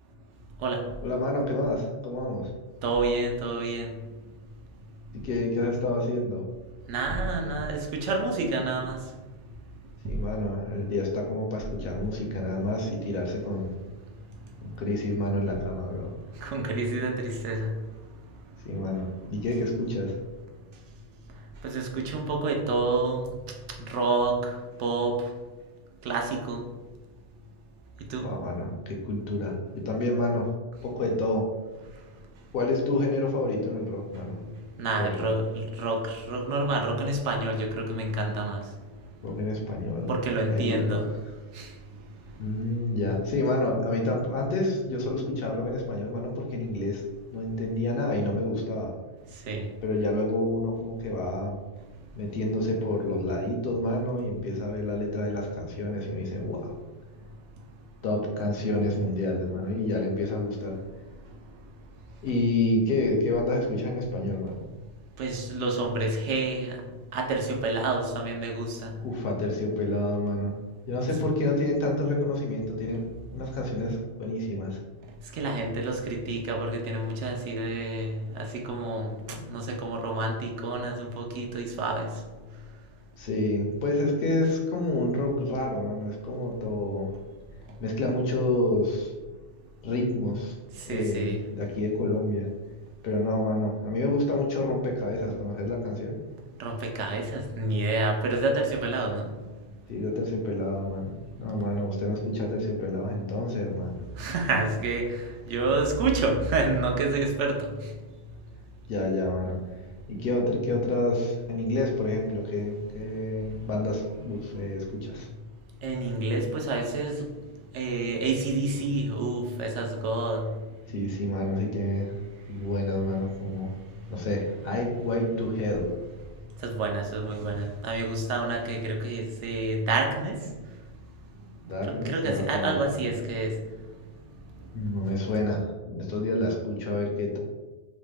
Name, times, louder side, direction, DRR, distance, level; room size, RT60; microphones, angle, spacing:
voice 1, 1.0-2.5 5.1-6.5 10.0-13.8 14.6-16.1 18.6-20.2 28.2-30.5 30.8-31.5 32.5-34.4 35.0-35.3 39.2-40.1 40.5-41.0 42.4-47.0 47.3-48.9 49.8-51.6 52.1-56.7 58.0-60.8 62.2-64.6 69.0-70.5 70.9-73.1 73.3-74.8 83.2-87.1 87.8-89.1 89.8-90.6 90.8-92.5 93.0-96.2 99.9-104.0 108.9-109.6 110.1-115.3 120.9-122.1 122.5-123.7 124.1-125.9 131.7-133.0 134.7-137.4, left 1 dB, 65° left, 1 dB, 0.7 m, -28 dB
voice 2, 2.8-3.9 6.9-9.0 16.4-17.7 21.6-23.2 23.9-24.4 24.8-25.2 26.0-26.6 28.1-28.3 34.8-38.6 40.1-41.0 41.6-41.7 49.5-49.6 65.2-66.8 67.1-68.9 75.4-78.1 78.5-79.1 79.5-82.1 90.9-91.4 96.6-99.2 104.2-105.1 105.5-107.6 115.8-117.3 117.7-120.4 126.6-130.4 131.9-133.5, right 2 dB, 85° right, 1 dB, 0.9 m, -28 dB
3.1 x 2.0 x 3.2 m, 1.2 s
omnidirectional pair, 1.2 m